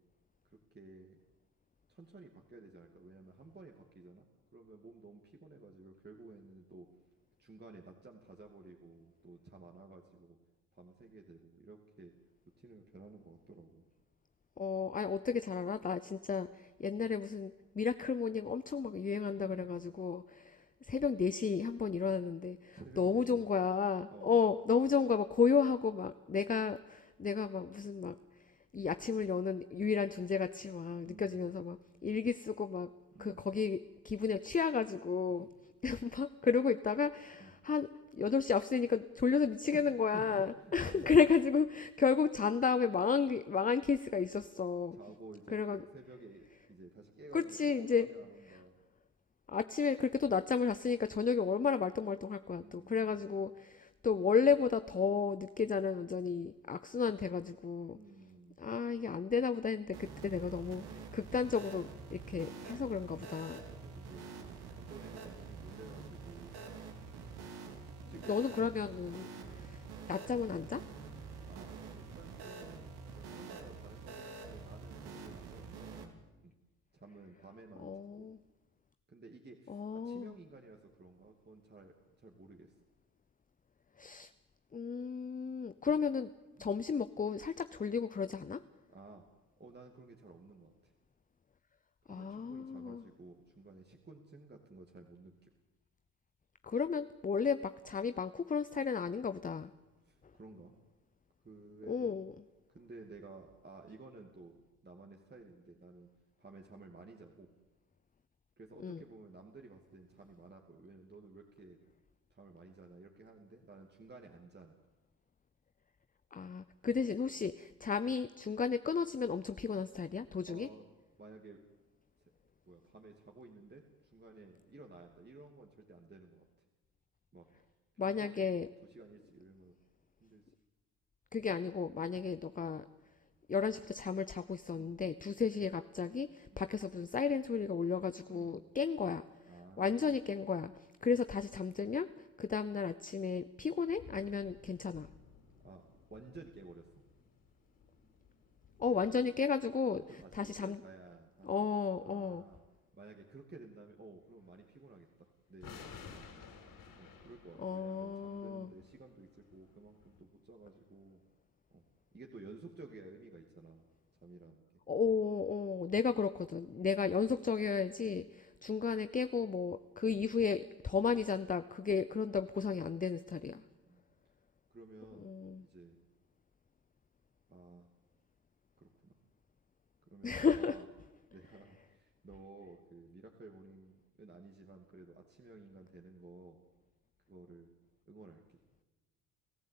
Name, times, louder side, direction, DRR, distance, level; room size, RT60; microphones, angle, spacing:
voice 1, 0.4-1.2 1.9-4.2 4.5-6.9 7.4-10.4 10.7-12.1 12.6-13.8 19.3-19.9 22.7-23.7 24.1-24.4 31.0-31.7 33.1-33.6 35.3-35.5 37.4-37.5 39.7-41.3 44.9-48.7 52.5-53.5 57.9-58.7 63.6-64.3 64.7-66.5 67.8-68.8 71.5-76.5 76.9-78.3 79.1-82.7 86.6-86.7 88.9-89.2 89.6-90.9 92.0-95.5 100.0-100.7 101.4-102.2 102.7-106.1 106.4-107.5 108.6-111.8 112.3-114.7 116.9-117.0 120.5-120.8 121.2-121.6 122.2-122.3 122.6-126.5 127.3-127.5 127.9-129.8 130.2-130.4 134.7-135.1 136.5-136.6 138.3-138.7 139.5-140.2 145.6-145.8 146.1-147.0 148.9-149.2 149.9-151.7 152.0-152.6 152.9-155.8 157.0-161.2 161.7-161.8 162.1-163.8 164.2-164.7 167.0-167.1 173.9-174.0 174.7-175.3 175.6-176.0 177.5-177.9 178.8-179.1 180.1-180.8 181.3-186.6 187.3-187.7 188.1-188.6, right 3 dB, 25° right, 2 dB, 2.6 m, -54 dB
voice 2, 14.6-28.2 28.7-32.9 33.2-35.5 35.8-45.0 45.5-45.8 47.3-48.1 49.5-58.0 58.6-63.6 68.3-69.3 69.6-69.8 70.1-70.8 77.8-78.4 79.7-80.3 84.0-84.3 84.7-86.3 86.6-88.6 92.1-93.0 96.6-99.7 101.9-102.3 108.8-109.0 116.3-120.7 128.0-128.7 131.3-132.9 133.5-139.2 139.8-140.7 141.0-142.1 142.4-145.1 148.8-150.0 150.3-150.8 151.4-152.4 157.6-158.7 164.9-173.6 175.2-175.6 180.2-180.7, left 6 dB, 20° left, 12 dB, 0.7 m, -33 dB
sound 1, 59.9-76.0, right 4 dB, 70° right, 3.1 m, -47 dB
sound 2, 143.9-150.1 155.6-160.2, left 5 dB, 60° left, 5.5 m, -56 dB
28.5 x 14.5 x 8.6 m, 1.1 s
hypercardioid pair, 60°, 41 cm